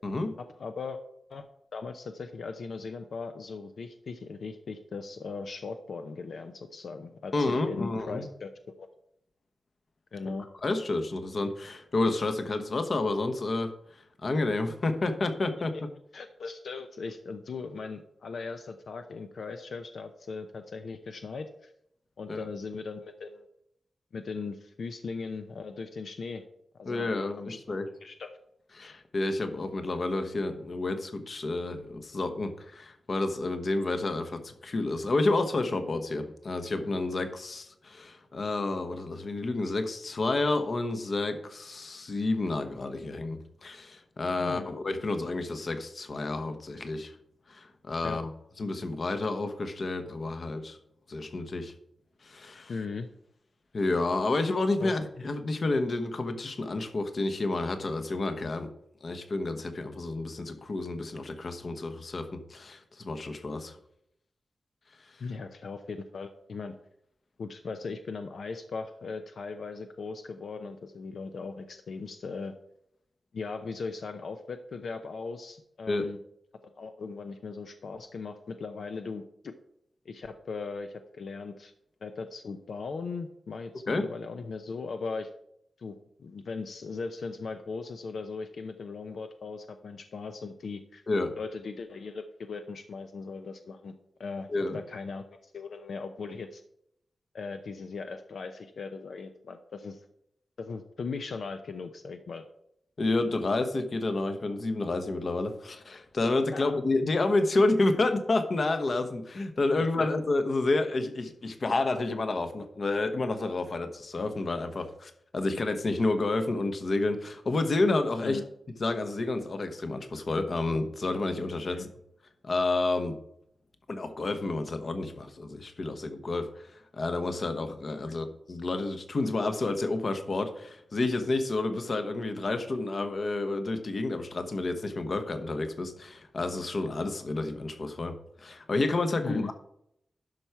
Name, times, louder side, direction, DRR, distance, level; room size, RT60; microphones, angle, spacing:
voice 1, 0.0-0.3 7.3-8.3 10.6-13.7 14.2-15.8 22.3-22.4 26.9-27.9 28.8-47.1 47.5-48.3 48.6-50.8 51.1-51.7 52.2-52.7 53.7-58.7 59.0-63.8 75.9-76.0 83.9-84.1 91.1-91.3 94.5-94.8 103.0-118.4 118.8-121.9 122.4-123.2 123.9-139.5, left 2 dB, 45° left, 8 dB, 1.0 m, -30 dB
voice 2, 0.6-1.0 1.3-1.5 1.7-8.5 8.8-8.9 10.1-10.5 16.1-21.7 22.2-23.5 24.1-26.4 26.7-28.3 44.4-44.7 48.0-48.2 52.7-53.1 54.8-54.9 65.2-66.8 67.4-72.5 73.3-76.2 76.6-79.5 80.0-81.7 82.0-85.3 85.8-91.0 91.4-93.9 94.2-96.6 97.3-100.0 100.6-102.5 106.5-106.8 109.8-110.1 118.2-118.5 121.7-121.9 128.1-128.2 139.2-139.5, left 4 dB, 75° left, 7 dB, 0.7 m, -38 dB
11.5 x 5.7 x 4.6 m, 0.75 s
wide cardioid pair, 150°, 0 cm